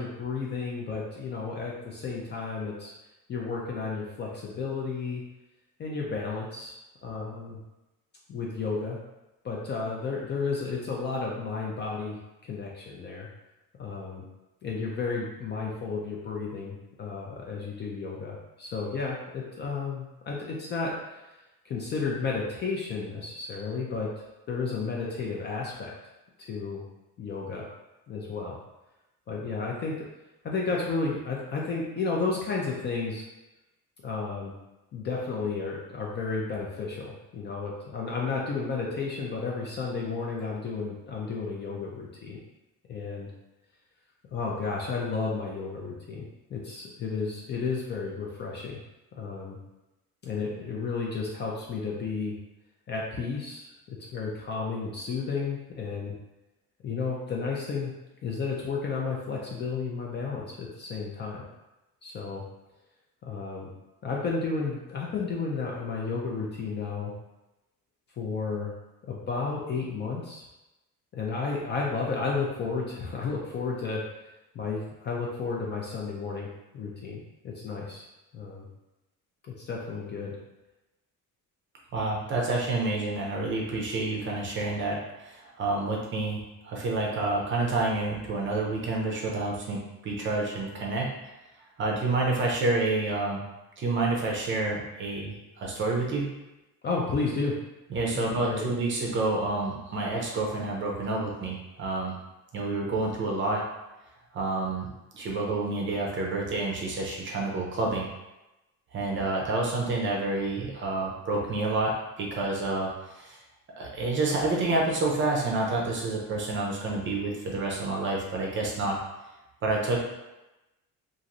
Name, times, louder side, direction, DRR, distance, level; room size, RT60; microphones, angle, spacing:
voice 1, 0.0-2.9 3.3-5.2 5.8-6.7 7.0-7.6 8.3-9.0 9.4-12.2 12.4-13.3 13.8-14.3 14.6-21.2 21.6-24.1 24.5-25.9 26.4-26.8 27.2-27.7 28.1-28.6 29.3-29.9 30.4-33.2 34.0-34.5 34.9-42.4 42.9-43.3 44.3-48.8 49.2-49.6 50.2-52.3 52.9-56.1 56.8-57.9 58.2-61.5 62.0-62.4 63.2-63.7 64.0-67.1 68.2-68.7 69.1-70.4 71.1-74.0 74.5-76.5 76.7-77.2 77.4-78.0 78.3-78.7 79.6-80.4 96.8-97.5 98.1-98.6, left 4 dB, 30° left, -3 dB, 0.4 m, -32 dB
voice 2, 81.9-91.1 91.8-93.5 93.8-96.3 97.9-102.2 102.5-103.6 104.3-104.9 105.1-108.1 108.9-113.4 113.8-119.0 119.6-120.0, right 2 dB, 35° right, -1 dB, 0.5 m, -29 dB
3.0 x 2.5 x 2.5 m, 0.98 s
cardioid pair, 160°, 35 cm